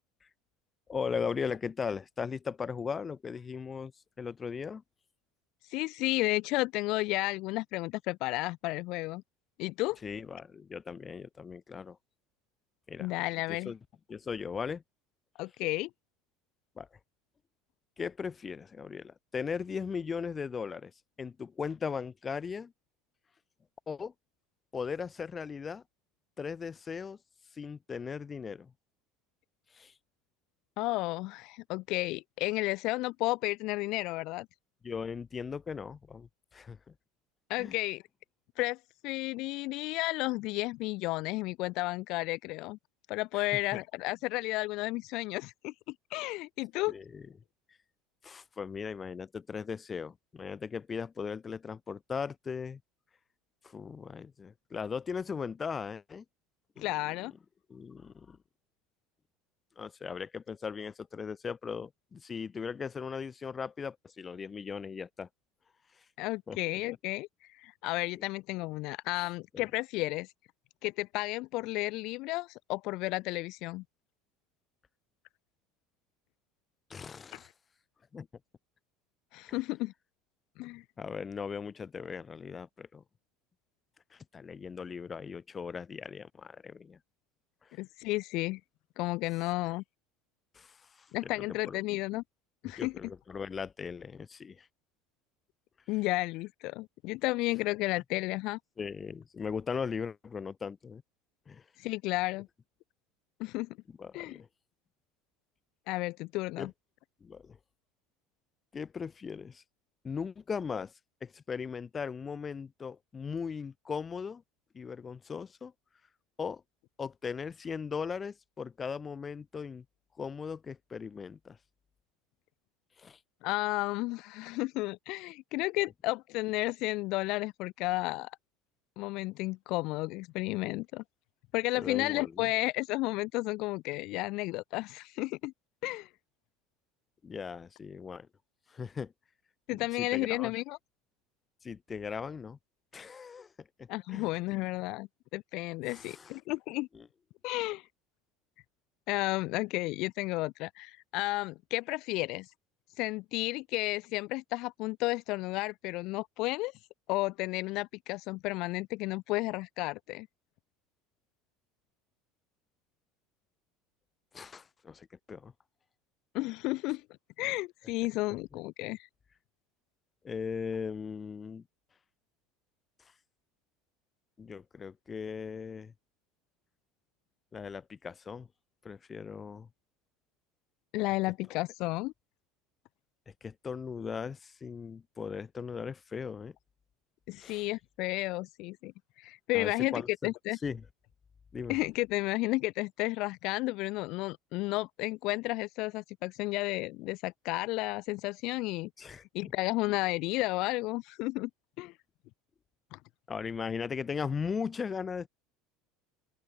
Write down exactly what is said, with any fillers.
Hola Gabriela, ¿qué tal? ¿Estás lista para jugar lo que dijimos el otro día? Sí, sí, de hecho tengo ya algunas preguntas preparadas para el juego. ¿Y tú? Sí, vale, yo también, yo también, claro. Mira, Dale, a ver. empiezo, empiezo yo, ¿vale? Ok. Vale. ¿Qué prefieres, Gabriela? ¿Tener diez millones de dólares en tu cuenta bancaria o poder hacer realidad tres deseos sin tener dinero? Oh, ok. En el deseo no puedo pedir tener dinero, ¿verdad? Yo entiendo que no. Vamos. Ok. Preferiría los diez millones en mi cuenta bancaria, creo, para poder ha- hacer realidad alguno de mis sueños. ¿Y tú? Sí. Pues mira, imagínate tres deseos. Imagínate que pidas poder teletransportarte. Fu, ay, sí. Las dos tienen sus ventajas, ¿eh? Claro. Mm, mm, no sé, habría que pensar bien esos tres deseos, pero si tuviera que hacer una decisión rápida, pues sí, los diez millones y ya está. Ok, ok. A ver, yo también tengo una. Am, ¿qué prefieres? ¿Que te paguen por leer libros o por ver la televisión? A ver, no veo mucha T V en realidad, pero está leyendo libros ahí ocho horas diarias, madre mía. Sí, sí, como que no, no es Yo tan creo que por, entretenido, ¿no? yo creo que por ver la tele, sí. Ya, listo. Yo también creo que la tele, ajá. Sí, sí, me gustan los libros, pero no tanto, ¿eh? Sí, claro. Vale. A ver, tu ¿Qué, turno. vale. ¿Qué prefieres? ¿Nunca más experimentar un momento muy incómodo y vergonzoso o obtener cien dólares por cada momento incómodo que experimentas? Am, creo que obtener cien dólares por cada momento incómodo que experimento. Porque Te al da final igual, ¿no? después esos momentos son como que ya anécdotas. Ya, sí, bueno. ¿Tú también Si te elegirías lo graban, mismo? si te graban, no. Ah, bueno, es verdad. Depende, sí. Am, ok, yo tengo otra. Am, ¿qué prefieres? ¿Sentir que siempre estás a punto de estornudar pero no puedes? ¿O tener una picazón permanente que no puedes rascarte? No sé qué es peor. Sí, son como que... Em, yo creo que la de la picazón. Prefiero. La Es de que la esto, picazón. es que estornudar sin poder estornudar es feo, ¿eh? Sí, es feo, sí, sí. Pero A veces imagínate cuando que se... te estés, Sí, dime. que te imagines que te estés rascando, pero no, no, no encuentras esa satisfacción ya de, de sacar la sensación y, y te hagas una herida o algo. Ahora imagínate que tengas muchas ganas de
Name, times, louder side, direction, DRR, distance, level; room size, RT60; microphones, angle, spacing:
voice 1, 0.9-3.9 4.2-4.8 10.0-12.0 12.9-13.1 13.5-13.8 14.1-14.8 16.8-16.9 18.0-20.9 21.2-22.7 23.9-24.1 24.7-25.8 26.4-27.2 27.5-28.7 29.7-29.9 34.8-36.9 37.6-37.7 43.3-43.8 46.9-47.2 48.2-52.8 53.6-56.2 56.8-56.9 57.7-58.4 59.8-65.3 66.0-66.1 66.5-66.6 69.2-69.3 69.5-69.6 76.9-77.5 78.1-78.3 79.5-79.6 81.0-83.0 84.1-87.0 87.6-87.7 90.5-91.1 91.3-91.8 92.6-94.7 98.8-101.0 101.5-101.6 103.9-104.5 106.6-106.7 107.2-107.6 108.7-109.6 110.0-110.9 111.2-114.4 114.7-115.7 116.4-116.6 117.0-119.8 120.2-121.6 123.0-123.2 131.8-132.5 137.2-138.3 138.7-139.1 139.7-140.5 141.6-142.6 142.9-144.3 145.9-146.3 146.9-147.1 164.3-165.5 170.2-171.6 174.4-175.9 177.5-178.5 178.8-179.7 183.4-186.5 187.4-187.7 189.5-190.3 190.6-190.8 191.5-191.8 199.0-199.2 203.3-205.3, left 6 dB, 25° left, 6.3 m, -38 dB
voice 2, 5.7-9.2 9.6-10.0 13.0-13.7 15.4-15.9 30.8-34.5 37.5-38.0 38.6-38.8 39.0-42.8 43.1-45.7 46.1-46.9 56.8-57.3 66.2-67.3 67.5-70.3 70.8-73.8 77.3-77.4 79.3-79.9 80.6-80.8 87.8-88.6 89.0-89.8 91.1-92.2 92.6-92.9 95.9-98.6 101.8-102.5 103.4-103.7 104.1-104.4 105.9-106.7 123.4-128.3 129.0-131.0 131.5-135.5 135.8-136.1 139.7-140.8 143.9-145.1 145.3-146.9 147.4-147.9 149.1-152.5 153.0-156.7 157.1-160.3 166.3-167.0 167.4-169.1 180.9-182.1 187.3-188.9 189.2-190.6 191.7-198.9 199.3-201.5 201.8-201.9 202.9-203.0, left 21 dB, 65° left, 3.1 m, -32 dB
open air
supercardioid pair, 105°, 0 cm